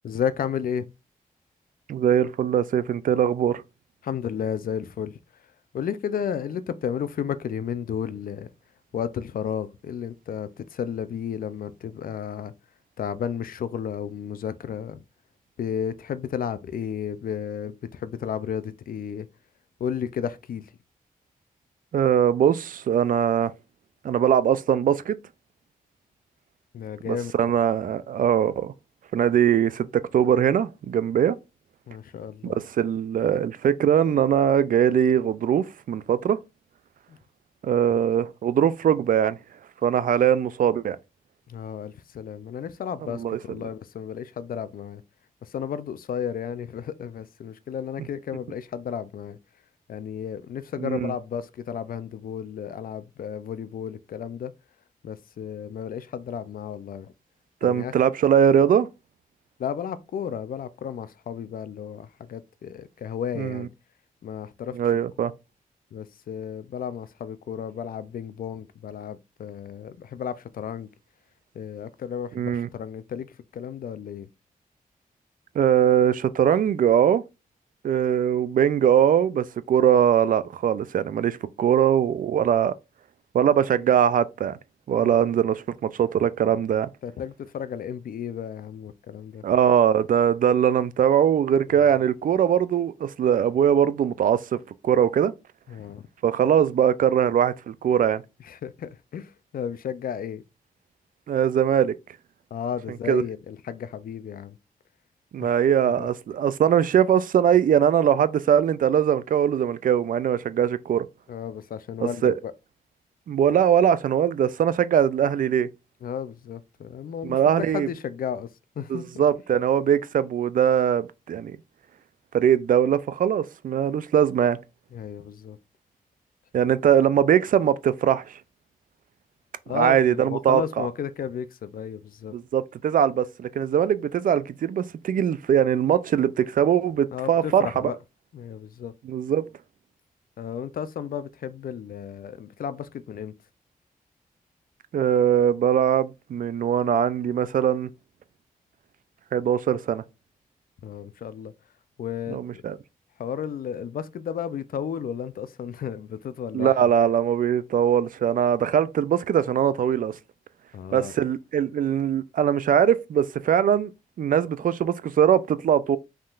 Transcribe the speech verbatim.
ازيك عامل ايه؟ زي الفل يا سيف، انت ايه الاخبار؟ الحمد لله زي الفل. قولي كده ايه اللي انت بتعمله في يومك اليومين دول، آه، وقت الفراغ ايه اللي انت بتتسلى بيه لما بتبقى تعبان من الشغل او من المذاكرة؟ بتحب تلعب ايه؟ ب- بتحب تلعب رياضة ايه؟ قولي كده احكيلي. أه بص، انا انا بلعب اصلا باسكت. ده جامد. بس انا اه في نادي ستة اكتوبر هنا جنبيا. ما شاء الله. بس ال- الفكرة ان انا جالي غضروف من فترة. أه غضروف ركبة يعني. فانا حاليا مصاب يعني. اه الف سلام، انا نفسي العب الله باسكت والله يسلمك. بس ما بلاقيش حد العب معاه. بس انا برضو قصير يعني بس المشكله ان انا كده كده ما بلاقيش حد العب معاه. يعني نفسي اجرب مم. العب باسكت، العب هاند بول، العب آه، فولي بول الكلام ده. بس آه، ما بلاقيش حد العب معاه والله. انت ما يعني اخر. بتلعبش ولا اي رياضة؟ لا بلعب كوره، بلعب كوره مع اصحابي بقى اللي هو حاجات كهوايه يعني. مم. ما احترفتش ايوه الكوره. فاهم. بس آه، بلعب مع اصحابي كوره، بلعب بينج بونج، بلعب آه، بحب العب شطرنج. إيه اكتر لعبه بحبها مم. الشطرنج، انت ليك في الكلام ده ولا ايه؟ أه شطرنج اه. آه، وبينج اه، بس كورة لا خالص يعني، ماليش في الكورة ولا ولا بشجعها حتى يعني، ولا انزل اشوف ماتشات ولا الكلام ده يعني. انت هتلاقيك بتتفرج على ام بي اي بقى يا عم والكلام ده. اه ده ده اللي انا متابعه، وغير كده يعني الكورة برضو اصل ابويا برضو متعصب في الكورة وكده. اه. فخلاص بقى كره الواحد في الكورة يعني. أنا بشجع ايه؟ آه زمالك. اه ده عشان كده. زي الحاج حبيبي يا عم. ما هي اصل اصل انا مش شايف اصلا اي يعني، انا لو حد سألني انت لا زملكاوي اقول له زملكاوي مع اني ما بشجعش الكورة. اه بس عشان بس والدك بقى. ولا ولا عشان والدي، بس انا اشجع الاهلي ليه؟ اه بالظبط، اما ما مش هتلاقي حد الاهلي يشجعه اصلا. بالظبط يعني، هو بيكسب وده بت- يعني فريق الدولة، فخلاص ملوش لازمة يعني. ايوه بالظبط. يعني انت لما بيكسب ما بتفرحش. اه عادي ده ما هو خلاص، ما هو المتوقع. كده كده بيكسب، ايوه بالظبط. بالظبط تزعل، بس لكن الزمالك بتزعل كتير، بس بتيجي الف يعني الماتش اللي بتكسبه اه بتفرح بتفرح بقى. بقى. ايوه بالظبط. بالظبط. آه وانت اصلا بقى بتحب ال بتلعب باسكت من امتى؟ أه بلعب من وانا عندي مثلا حداشر سنة. اه ما شاء الله. لو مش اقل. حوار ال- الباسكت ده بقى بيطول ولا انت اصلا بتطول لا لوحدك؟ لا لا ما بيطولش، انا دخلت الباسكت عشان انا طويل اصلا. اه. بس ال ال ال انا مش عارف، بس فعلا الناس بتخش باسكت قصيرة بتطلع طول.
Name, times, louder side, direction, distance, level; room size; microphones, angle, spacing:
voice 1, 0.0-0.9 4.0-5.4 5.7-8.5 8.9-12.5 13.0-15.0 15.6-19.3 19.8-20.7 26.7-27.3 31.9-32.6 37.1-37.2 37.9-38.0 41.5-45.0 45.4-49.4 49.9-54.5 55.0-57.1 57.6-58.0 59.6-63.7 64.2-64.8 65.9-70.9 71.5-74.3 85.0-85.3 87.0-89.4 91.7-91.9 95.7-96.1 98.4-100.4 102.5-104.6 105.4-105.6 106.0-106.1 111.3-112.5 116.0-117.4 117.7-118.5 118.8-119.2 124.9-125.6 129.7-132.3 137.1-138.0 138.3-138.9 140.4-143.3 150.8-151.5 152.0-152.6 153.2-156.9 160.7-161.2, left 8 dB, 75° left, 0.5 m, -33 dB
voice 2, 1.9-3.6 21.9-23.5 24.0-25.2 27.1-28.7 29.1-31.4 32.6-36.4 37.6-39.4 39.8-41.0 43.2-43.4 50.8-51.1 57.6-58.9 63.4-63.6 64.8-65.3 72.4-72.7 75.6-77.2 77.8-82.7 83.3-84.6 84.9-86.9 89.4-94.6 94.8-95.3 96.2-98.2 101.3-101.9 103.1-103.2 105.3-111.1 112.2-112.3 113.3-115.7 117.2-117.9 118.9-121.6 122.3-124.6 126.5-128.4 129.7-130.9 132.3-137.7 139.1-139.5 144.9-147.9 149.3-150.0 152.3-152.8 156.5-160.2 160.9-163.9 164.2-166.0, right 9 dB, 70° right, 0.4 m, -21 dB
5.4 x 3.6 x 2.4 m
wide cardioid pair, 175°, 15 cm